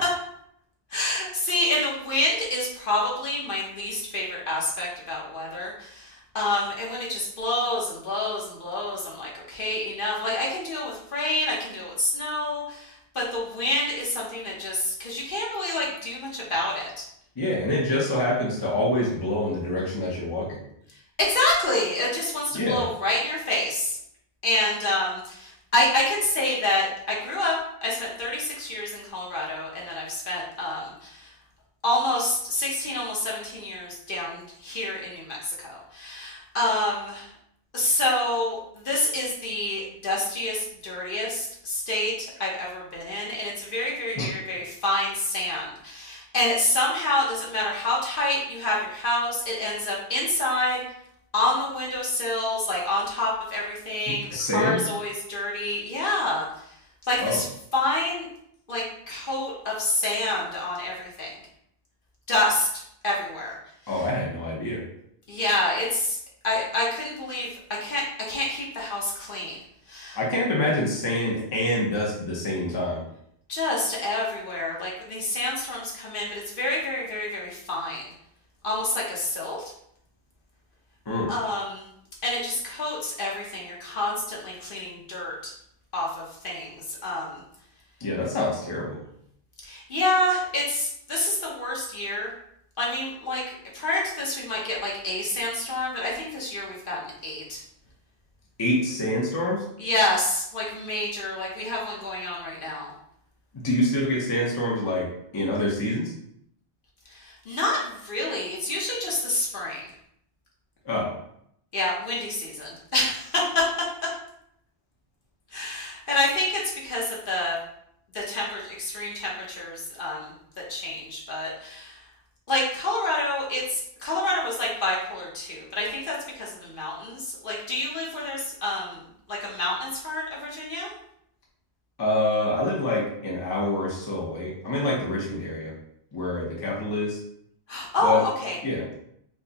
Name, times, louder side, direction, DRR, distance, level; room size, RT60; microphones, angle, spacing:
voice 1, 0.9-17.0 21.2-24.0 24.4-27.6 27.8-31.3 31.8-37.3 37.7-50.8 51.3-56.4 57.0-57.5 57.7-58.3 58.7-61.3 62.3-63.6 63.9-64.0 65.3-66.2 66.4-67.5 67.8-69.6 69.9-70.2 73.5-78.0 78.6-79.6 81.3-81.9 82.2-85.5 85.9-87.4 89.6-92.3 92.8-93.4 93.7-97.6 99.8-102.9 107.1-109.8 111.7-113.6 115.5-117.6 118.1-120.3 120.7-122.0 122.5-129.0 129.3-130.9 137.7-138.6, left 2 dB, 55° left, -4 dB, 1.1 m, -28 dB
voice 2, 17.4-20.6 22.5-22.9 44.2-44.3 54.1-54.8 57.2-57.4 63.9-64.8 70.1-73.0 81.1-81.3 88.0-89.0 98.6-99.6 103.5-106.1 110.8-111.2 132.0-135.7 136.1-137.2 138.0-138.2 138.6-138.9, left 1 dB, 25° left, -3 dB, 0.6 m, -26 dB
4.6 x 2.1 x 2.8 m, 0.71 s
omnidirectional pair, 1.1 m